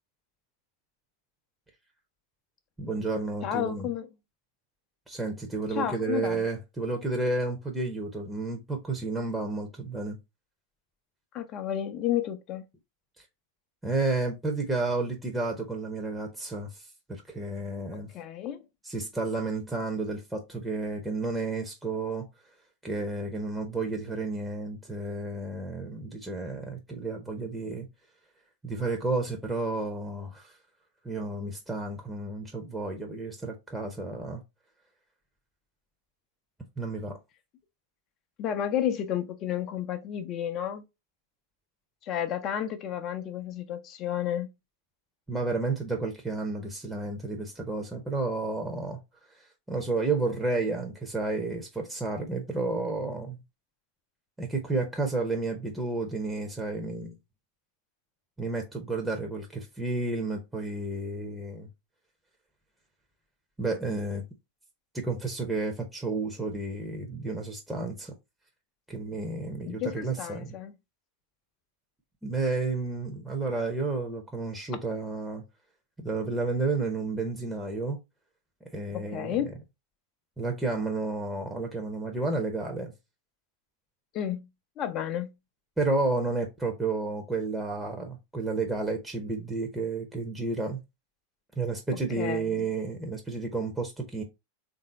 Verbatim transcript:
Buongiorno, ti, Ciao, come... senti, ti volevo Ciao, come va? chiedere, ti volevo chiedere un po' di aiuto, un po' così, non va molto bene. Ah, cavoli, dimmi tutto. Eh, in pratica ho litigato con la mia ragazza perché Ok. si sta lamentando del fatto che, che non esco, che, che non ho voglia di fare niente, dice che lei ha voglia di, di fare cose, però io mi stanco, non, non c'ho voglia, voglio stare a casa, non mi va. Beh, magari siete un pochino incompatibili, no? Cioè, è da tanto che va avanti questa situazione. Ma veramente è da qualche anno che si lamenta di questa cosa, però non lo so, io vorrei anche, sai, sforzarmi, però è che qui a casa ho le mie abitudini, sai, mi, mi metto a guardare qualche film e poi, beh, eh, ti confesso che faccio uso di, di una sostanza che mi, mi Di aiuta che a rilassarmi. sostanze? Beh, mm, allora io l'ho conosciuta, la, la vendevano in un benzinaio Ok. e la chiamano, la chiamano marijuana legale, Mm, va bene. però non è proprio quella, quella legale C B D che, che gira, è una specie di, Ok. è una specie di composto chimico.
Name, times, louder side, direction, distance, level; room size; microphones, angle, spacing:
voice 1, 2.8-3.9 5.1-10.2 13.2-13.3 13.8-18.1 18.8-22.2 22.8-27.9 28.6-30.6 31.0-34.4 36.8-37.2 45.3-49.0 49.3-53.4 54.4-57.1 58.4-61.7 63.6-64.2 64.9-68.1 68.9-70.6 72.2-75.4 76.0-78.0 78.7-79.4 80.4-82.9 85.8-90.8 91.6-94.2, right 3 dB, 10° right, 0.8 m, -31 dB
voice 2, 3.4-4.1 5.7-6.4 11.3-12.6 17.9-18.6 38.4-40.8 42.0-44.5 69.7-70.7 78.9-79.5 84.1-84.5 84.8-85.3 92.2-92.6, left 10 dB, 40° left, 0.5 m, -31 dB
3.6 x 2.6 x 4.1 m
figure-of-eight pair, 90°, 0 cm